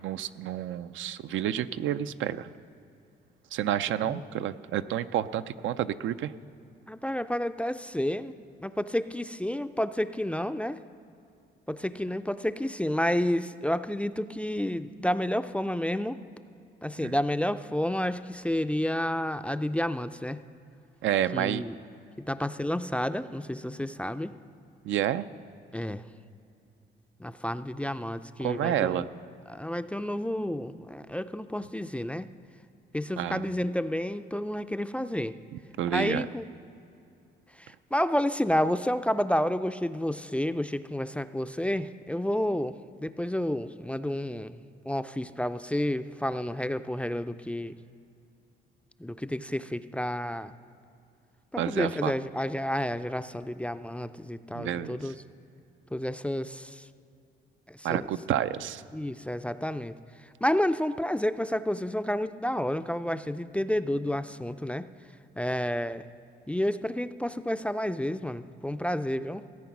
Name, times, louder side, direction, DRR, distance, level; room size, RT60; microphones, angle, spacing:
voice 1, 0.0-2.5 3.5-6.3 17.0-17.2 21.0-21.6 24.8-25.3 28.4-29.1 33.2-33.5 35.8-36.3 51.6-52.1 54.5-55.1 57.8-58.8, right 11 dB, 75° right, 13 dB, 0.5 m, -29 dB
voice 2, 6.9-8.3 8.6-10.8 11.7-16.2 16.8-20.4 21.3-21.8 22.2-24.3 25.7-26.0 27.2-29.0 29.5-32.3 32.9-35.4 35.9-36.4 37.6-44.6 44.8-47.8 49.0-50.5 51.5-55.1 55.9-56.9 57.7-58.1 58.9-59.9 60.4-64.8 65.4-66.0 66.5-69.4, left 1 dB, 5° left, 11 dB, 0.4 m, -30 dB
16.5 x 8.4 x 5.9 m, 2.6 s
cardioid pair, 90°, 20 cm